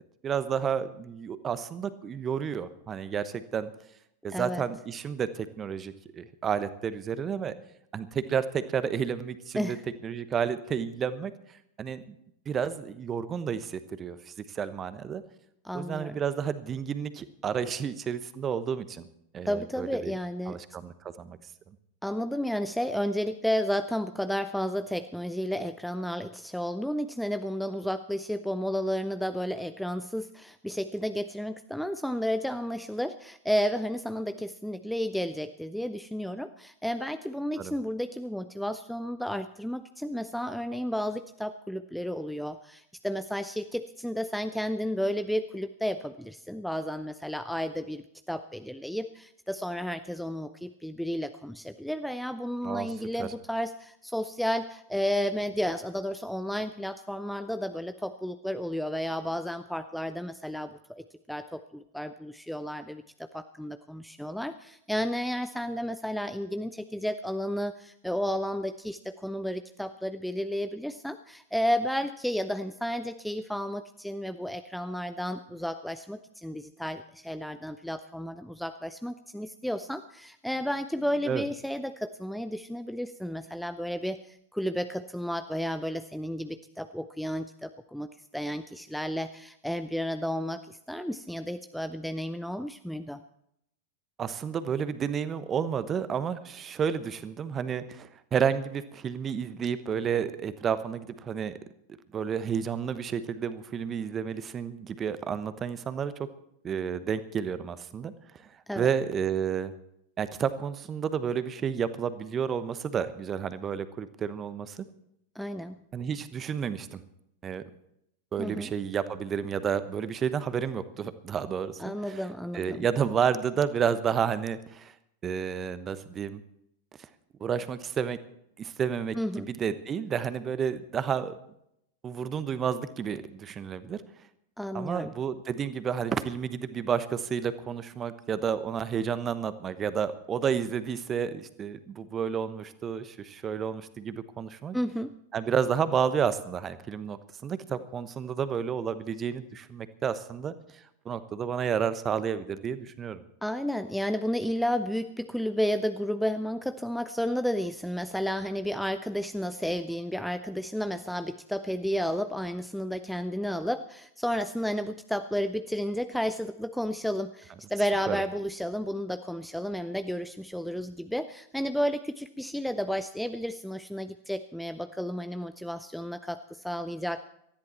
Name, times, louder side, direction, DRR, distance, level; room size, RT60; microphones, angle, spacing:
voice 1, 0.2-3.7 4.2-7.5 7.9-9.8 10.0-11.3 11.8-12.2 12.4-14.2 14.5-15.2 15.7-19.1 19.3-20.1 20.5-21.4 37.6-37.7 52.6-52.9 53.2-53.3 81.3-81.4 94.2-101.5 102.1-106.1 106.6-108.1 108.4-108.5 108.8-109.7 110.2-114.9 115.9-117.0 117.4-117.6 118.3-122.2 122.5-124.9 125.2-126.4 127.4-128.2 128.6-131.4 132.0-134.0 134.7-144.8 145.3-150.5 151.0-153.2 168.1-168.2, right 7 dB, 25° right, 13 dB, 1.1 m, -31 dB
voice 2, 4.3-4.6 9.5-9.8 15.6-16.2 19.5-20.6 22.0-93.2 108.7-108.9 115.3-115.8 118.4-118.7 121.8-122.9 129.2-129.5 134.6-135.1 144.7-145.1 153.4-177.2, equal, ahead, 10 dB, 0.6 m, -32 dB
19.0 x 13.5 x 4.4 m, 0.76 s
figure-of-eight pair, 90°, 0 cm